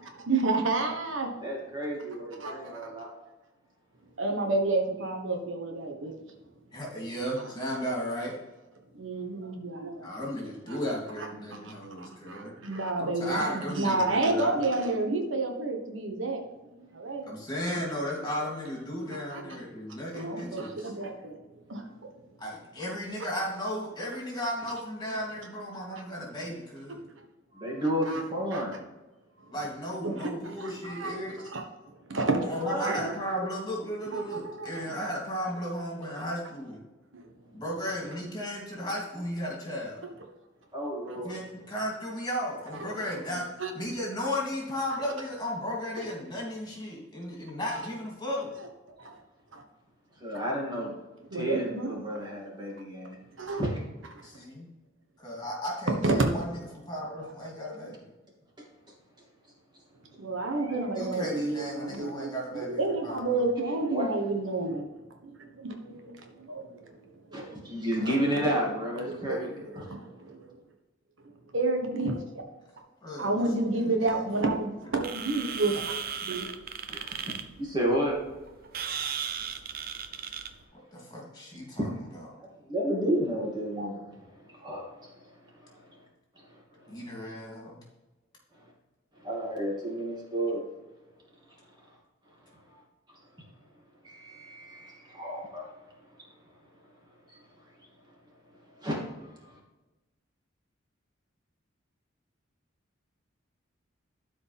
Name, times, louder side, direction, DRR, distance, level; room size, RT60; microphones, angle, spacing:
voice 1, 0.1-1.3 2.4-2.9 4.2-6.1 8.9-10.1 10.7-10.8 11.2-11.3 11.6-17.2 17.7-17.8 19.3-19.6 20.1-21.4 21.7-21.9 28.1-28.2 28.5-28.6 29.4-29.5 30.0-30.3 30.6-31.1 31.5-31.6 32.1-32.4 32.7-33.1 34.0-34.9 36.1-36.2 37.1-37.2 41.1-41.2 42.9-43.2 43.6-43.7 49.0-49.2 49.5-49.6 51.3-52.0 53.4-53.6 56.0-56.3 57.0-57.3 60.2-64.9 65.2-67.0 67.3-67.5 68.0-68.2 69.1-70.5 71.5-72.4 73.2-76.4, right 2 dB, 80° right, 3 dB, 1.3 m, -30 dB
voice 2, 1.4-3.1 27.5-28.8 32.6-32.9 33.4-33.5 40.7-41.4 50.2-51.0 51.3-53.2 53.6-53.8 60.5-61.4 63.9-64.1 67.3-69.9 76.9-78.2 81.8-81.9 82.4-85.1 85.5-86.0 86.4-87.0 88.5-88.6 89.2-90.6 94.0-95.7 97.3-97.4 98.8-99.6, equal, 25° right, -2 dB, 2.5 m, -32 dB
voice 3, 6.7-8.4 10.0-12.5 13.0-14.6 17.3-20.9 22.4-27.0 29.5-31.4 32.4-36.8 37.5-40.0 41.2-43.5 43.7-48.4 54.2-54.7 55.2-58.1 61.0-63.5 73.0-73.5 74.0-74.2 80.9-82.3 86.9-87.8, equal, 20° left, -3 dB, 3.0 m, -35 dB
sound 1, 75.0-80.6, right 7 dB, 50° right, 0.7 m, -36 dB
12.5 x 5.0 x 3.5 m, 1.1 s
head